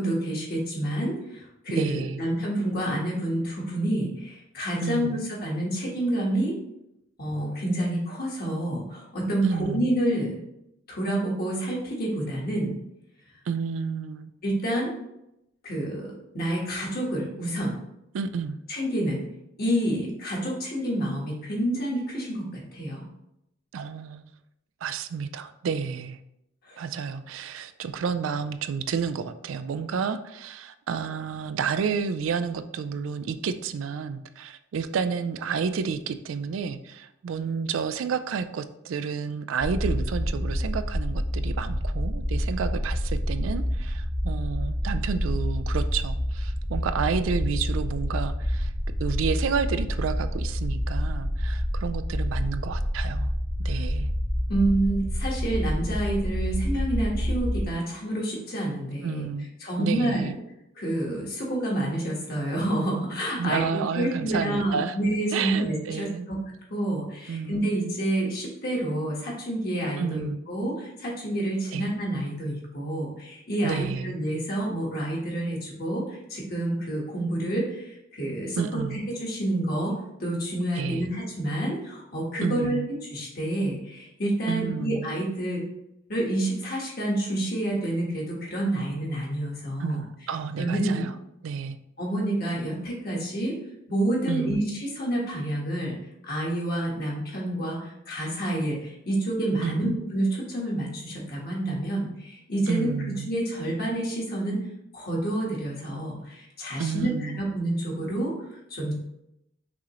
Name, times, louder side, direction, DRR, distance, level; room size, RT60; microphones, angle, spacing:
voice 1, 0.0-6.6 7.2-10.3 10.9-12.7 14.4-14.9 15.6-17.8 18.7-19.2 19.6-23.0 26.7-26.8 54.5-59.3 59.6-60.3 60.8-63.6 63.9-66.4 66.7-79.9 80.2-82.8 83.1-85.6 86.1-90.0 90.6-91.1 92.0-93.6 93.9-96.0 96.2-102.9 103.3-104.6 104.9-108.4 108.7-108.9, right 1 dB, 50° left, -3 dB, 1.4 m, -28 dB
voice 2, 1.8-2.2 4.8-5.2 9.4-9.9 13.5-14.3 18.1-18.6 23.7-24.3 24.8-26.2 26.8-48.7 49.0-53.3 53.6-54.1 59.0-59.5 59.8-60.4 63.4-65.0 65.3-66.3 67.3-67.7 70.0-70.4 71.7-71.9 73.6-74.1 78.6-79.0 80.7-81.1 82.4-82.9 84.5-85.1 89.8-91.1 91.4-91.8 94.3-94.6 99.6-100.0 102.7-103.3 106.8-107.4, right 6 dB, 75° right, 11 dB, 0.3 m, -30 dB
sound 1, 39.6-57.6, equal, 15° left, 0.8 m, -28 dB
6.0 x 2.9 x 3.1 m, 0.83 s
head